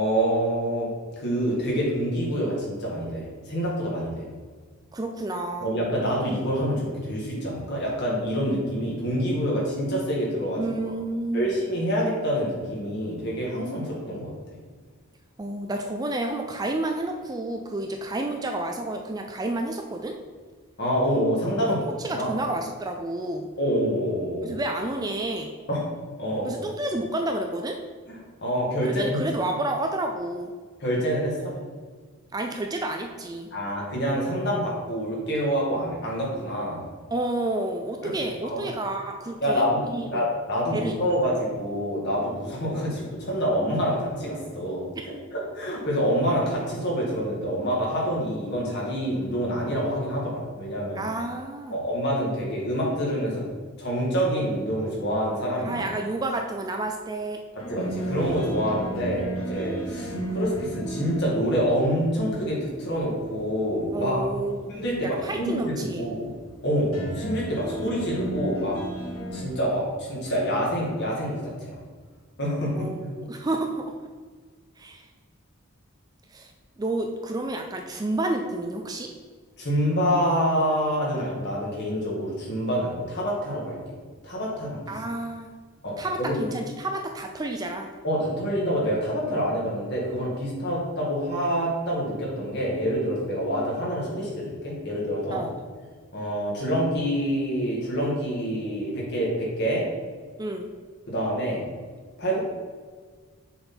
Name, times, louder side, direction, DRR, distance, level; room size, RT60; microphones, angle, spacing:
voice 1, 0.0-4.2 5.6-10.9 11.3-14.3 20.8-22.4 23.6-24.6 25.7-25.9 26.2-26.5 28.1-29.2 30.8-31.3 33.5-36.9 38.0-38.7 39.4-39.9 40.1-51.1 51.7-53.5 53.8-55.8 57.7-64.3 64.7-66.3 66.6-68.8 69.3-71.8 72.4-72.9 79.6-84.0 84.2-85.0 85.8-86.4 88.0-95.5 96.1-99.8 101.1-101.7 102.2-102.4, equal, 50° left, -4 dB, 2.0 m, -27 dB
voice 2, 4.9-5.7 10.6-11.5 15.4-20.1 21.7-21.8 22.0-23.5 24.4-25.5 26.4-27.8 28.8-30.5 32.3-33.5 37.1-40.2 40.7-41.2 51.0-51.8 55.6-57.4 63.9-64.7 65.0-66.1 72.7-73.9 74.8-75.1 76.3-76.5 76.8-79.1 84.9-85.5 86.0-87.9 95.3-95.5 100.4-100.7, right 2 dB, 20° right, 3 dB, 0.4 m, -30 dB
sound 1, 57.6-69.4, right 1 dB, 80° left, 1.4 m, -35 dB
6.6 x 4.1 x 4.3 m, 1.5 s
head